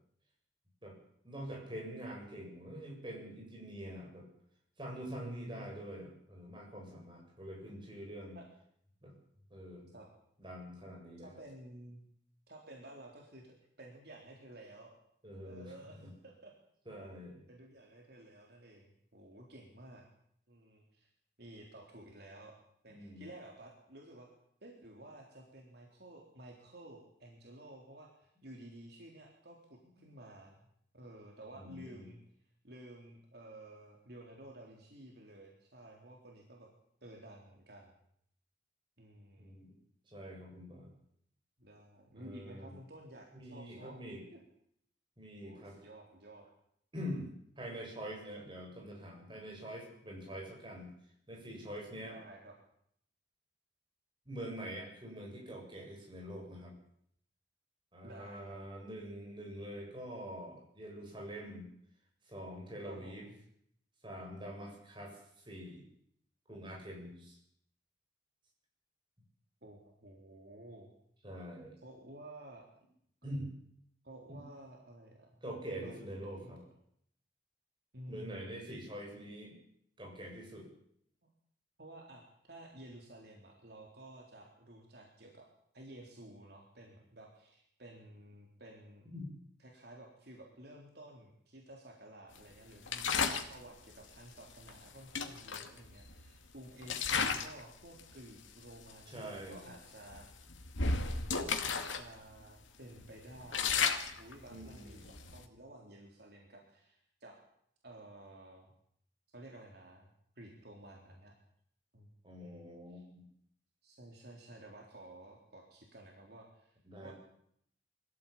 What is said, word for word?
แบบนอกจากเพ้นท์งานเก่งแล้วก็ยังเป็นอินจิเนียร์แบบสร้างนู่นสร้างนี่ได้ด้วยแบบเออมากความสามารถก็เลยขึ้นชื่อเรื่องแบบเออครับดังขนาดนี้เลยถ้าเป็นถ้าเป็นบ้านเราก็คือเป็นทุกอย่างให้เธอแล้วเเออออ ใช่ เป็นทุกอย่างให้เธอแล้วนั่นเองโอ้โหเก่งมากอืมนี่ตอบถูกอีกแล้วเป็นอืมที่แรกอะบัสรู้สึกว่าเอ๊ะหรือว่าจะเป็นไมเคิลไมเคิลแองเจโลเพราะว่าอยู่ดีๆชื่อเนี้ยก็ผุดขึ้นมาเออแต่อืว่าลืมมลืมเอ่อเลโอนาร์โดดาวินชีไปเลยใช่เพราะว่าคนนี้ก็แบบเออดังเหมือนกันอือืมมใช่ครับคุณบาทได้เอมีอีกไหมครับคุอณต้นอยากมีชอบชอบ ครับมีมี โอ้ครับ สุดยอดสุดยอด ภายในช้อยส์เนี่ยเดี๋ยวต้นจะถามภายในช้อยส์เป็นช้อยส์กันในสี่ช้อยส์เนี้ยได้ครับเมืองไหนอ่ะคือเมืองที่เก่าแก่ที่สุดในโลกนะครับอ่าได้ครับหนึ่งหนึ่งเลยก็เยรูซาเล็มสองเทครัลอาวีฟบผมสามดามัสกัสสี่กรุงอาเทนส์โอ้โหใช่ เพราะว่า เพราะว่าอะไรอ่ะเก่าแก่ที่สุดในโลกครับอืเมืองไหนในสี่มช้อยส์นี้เก่าแก่ที่สุดเพราะว่าอ่ะถ้าเยรูซาเล็มอ่ะเราก็จะรู้จักเกี่ยวกับพระเยซูเนาะเป็นเหมือนแบบเป็นเป็นอืมคล้ายๆแบบฟีลแบบเริ่มต้นคริสตศักราชอะไรเงี้ยหรือมีประวัติเกี่ยวกับทางศาสนาค่อนข้างเยอะอย่างเงี้ยกรุงเอฟแล้วก็พวกกรีกโรมันใช่เนี่ยก็อาจจะอาจจะเป็นไปได้อุ้ยบาอืม งลังเลอยู่อะตอนนี้ระหว่างเยรูซาเล็มกับกับเออเขาเรียกอะไรนะกรีกโรมันอันเนี้ย อือ๋อมใช่ใช่ใช่เดี๋ยวบัสขอขอคิดกันนะครับว่าได้ว่า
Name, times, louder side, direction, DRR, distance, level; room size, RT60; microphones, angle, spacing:
voice 1, 1.2-4.2 4.8-8.4 9.0-9.1 9.5-9.9 10.4-11.3 15.2-16.1 16.9-17.4 22.9-23.3 31.5-32.1 39.4-39.8 40.1-40.9 42.1-42.7 43.3-44.2 45.2-45.8 46.9-50.9 51.3-52.1 54.3-56.7 57.9-61.6 62.3-63.2 64.0-65.2 65.5-65.8 66.5-67.4 71.2-71.8 73.2-73.5 74.3-74.4 75.4-76.6 78.1-79.6 80.0-80.7 89.1-89.3 99.1-99.7 104.5-105.0 112.2-113.2 116.9-117.1, equal, 25° right, -1 dB, 8.0 m, -45 dB
voice 2, 5.1-5.7 8.3-8.4 9.9-10.1 11.2-12.0 12.5-14.9 15.4-16.5 17.1-20.0 20.5-21.1 21.4-22.6 22.8-24.3 24.6-30.7 30.9-32.2 32.6-36.7 37.0-37.9 39.0-39.6 41.6-44.0 44.3-44.4 45.4-46.5 52.1-52.5 58.0-58.6 62.8-63.3 69.6-70.9 71.8-72.7 74.0-75.4 75.8-76.6 77.9-78.5 81.8-85.5 85.7-89.1 89.6-100.3 101.4-103.7 104.2-107.4 107.8-108.7 109.3-111.3 111.9-112.1 112.4-113.0 113.8-116.8 117.0-117.1, right 1 dB, 55° right, 0 dB, 3.8 m, -53 dB
sound 1, 92.9-93.5 94.7-94.8 95.1-96.3 96.8-97.6 98.0-98.2 98.9-99.0 99.4-99.6 100.1-102.0 102.4-102.5 102.9-105.4, left 5 dB, 90° left, 2.2 m, -34 dB
22.5 x 15.5 x 8.9 m, 0.69 s
head